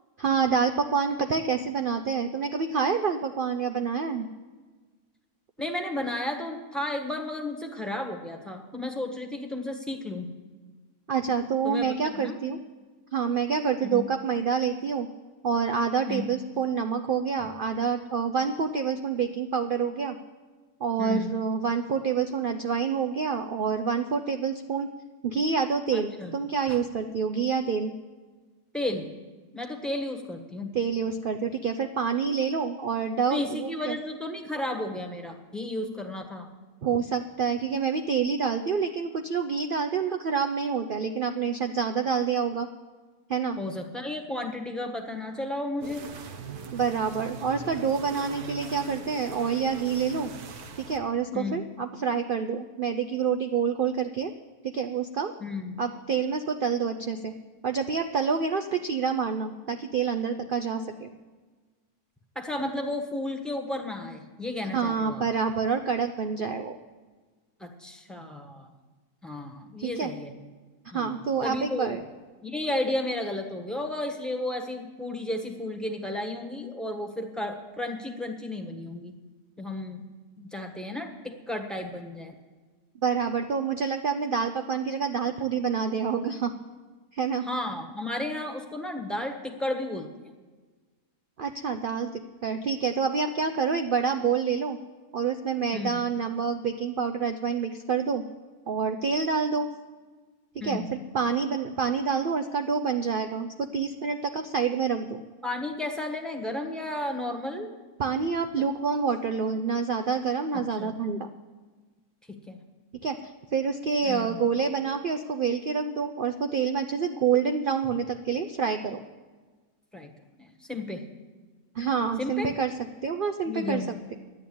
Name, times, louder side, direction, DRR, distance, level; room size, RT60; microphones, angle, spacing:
voice 1, 0.2-4.3 11.1-12.6 13.1-15.1 15.4-20.2 20.8-24.9 25.2-27.9 30.7-34.0 36.8-42.7 43.3-43.6 46.7-50.3 50.9-54.3 54.6-55.3 55.8-57.3 57.6-61.1 64.7-66.8 69.8-70.1 70.9-72.0 83.0-86.5 87.1-87.4 91.4-94.8 95.1-98.2 98.7-99.7 100.6-105.2 108.0-111.3 113.0-119.0 121.8-122.7 123.0-123.9, right 6 dB, 60° right, 6 dB, 0.5 m, -27 dB
voice 2, 5.6-10.3 11.6-12.4 13.8-14.1 16.1-16.2 21.0-21.3 25.9-26.3 26.7-26.8 28.7-29.1 29.5-30.7 33.3-36.5 43.6-46.0 51.3-51.6 55.4-55.8 62.3-65.2 67.6-68.7 69.2-70.3 70.9-72.0 72.4-79.1 79.6-80.0 80.4-82.3 87.4-90.1 95.7-96.1 100.6-100.9 105.4-107.7 110.5-110.9 112.3-112.6 114.0-114.4 119.9-120.1 120.4-121.0 122.2-122.5 123.4-124.0, left 2 dB, ahead, 3 dB, 1.2 m, -33 dB
sound 1, 45.8-51.0, right 5 dB, 80° right, 1.5 m, -41 dB
10.5 x 10.5 x 8.5 m, 1.4 s
omnidirectional pair, 1.6 m